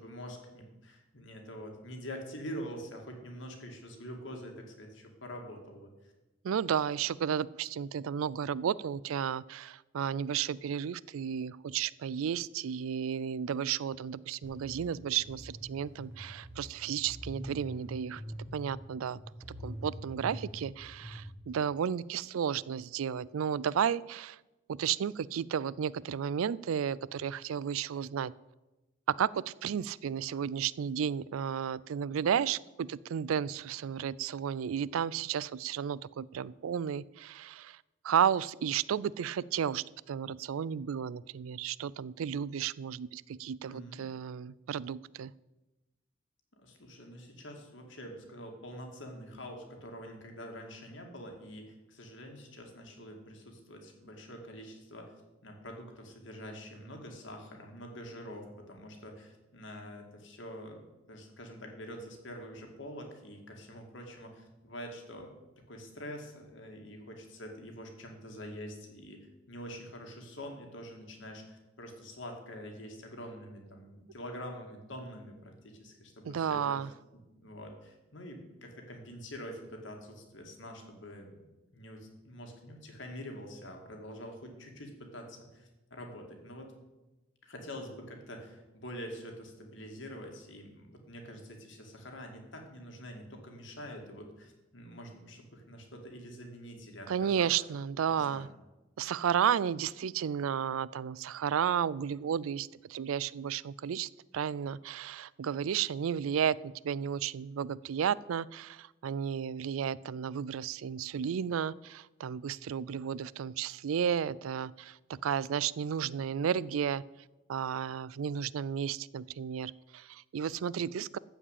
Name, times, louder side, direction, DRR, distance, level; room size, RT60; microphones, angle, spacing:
voice 1, 0.0-6.1 43.7-44.0 46.6-55.1 55.4-65.3 65.7-76.8 77.3-81.4 81.7-86.7 87.4-97.5 98.1-98.5, equal, 65° left, 3 dB, 2.2 m, -46 dB
voice 2, 6.4-18.2 18.5-19.2 19.6-24.4 24.7-28.3 29.2-37.8 38.0-45.3 76.3-76.9 97.1-98.5 99.0-117.0 117.5-121.2, right 8 dB, 85° right, 22 dB, 0.4 m, -33 dB
sound 1, 14.4-21.3, equal, 10° right, 1.8 m, -45 dB
14.0 x 5.0 x 8.2 m, 1.1 s
head